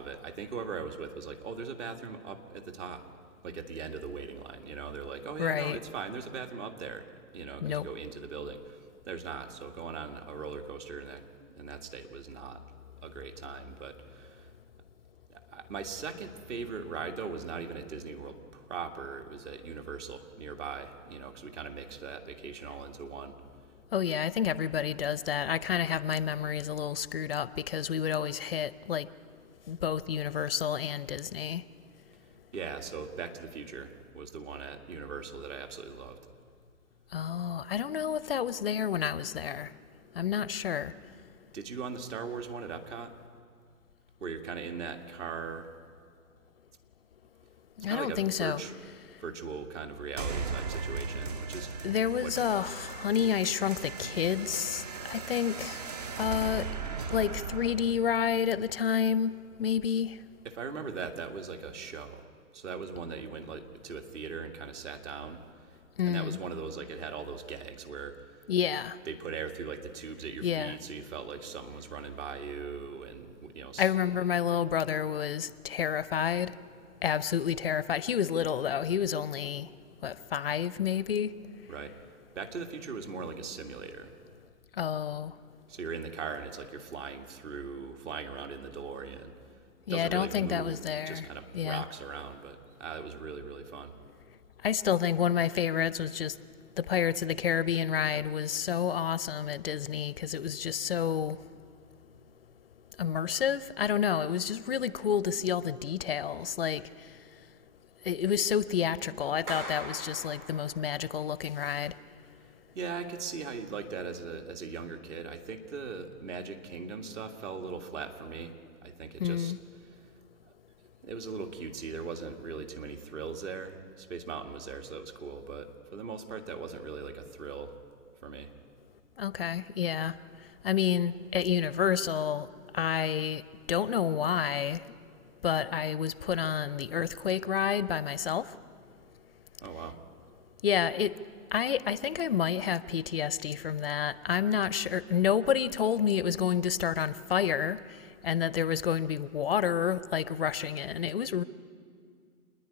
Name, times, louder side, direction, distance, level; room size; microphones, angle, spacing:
voice 1, 0.0-3.0 3.4-7.1 7.3-12.6 13.0-14.5 15.3-23.4 32.5-36.2 41.5-43.1 44.2-45.7 47.8-48.7 49.2-51.9 52.2-52.3 60.4-62.3 62.5-65.4 65.7-65.8 66.0-68.2 69.1-73.9 81.7-81.9 82.4-84.1 85.7-89.3 89.9-90.8 91.1-93.9 112.7-118.6 118.8-119.5 121.0-127.8 128.2-128.5 139.6-140.0, right 5 dB, 55° right, 2.0 m, -40 dB
voice 2, 5.4-5.8 7.6-7.9 23.9-29.1 29.7-31.6 37.1-39.7 40.1-40.9 47.8-48.6 51.8-55.8 56.2-56.7 57.1-60.2 66.0-66.4 68.5-69.0 70.4-70.7 73.8-76.5 77.0-79.7 80.0-81.3 84.8-85.3 89.9-91.3 91.5-91.8 94.6-96.3 96.8-101.4 103.0-106.8 108.0-111.9 119.2-119.6 129.2-130.2 130.6-132.5 132.7-133.4 133.7-134.8 135.4-138.5 140.6-141.2 141.5-148.0 148.2-151.4, left 8 dB, 45° left, 0.5 m, -29 dB
sound 1, 50.2-59.2, right 4 dB, 30° right, 0.5 m, -38 dB
Clapping, 109.5-111.1, right 1 dB, 80° right, 4.1 m, -41 dB
27.0 x 10.0 x 9.7 m
hypercardioid pair, 135°, 44 cm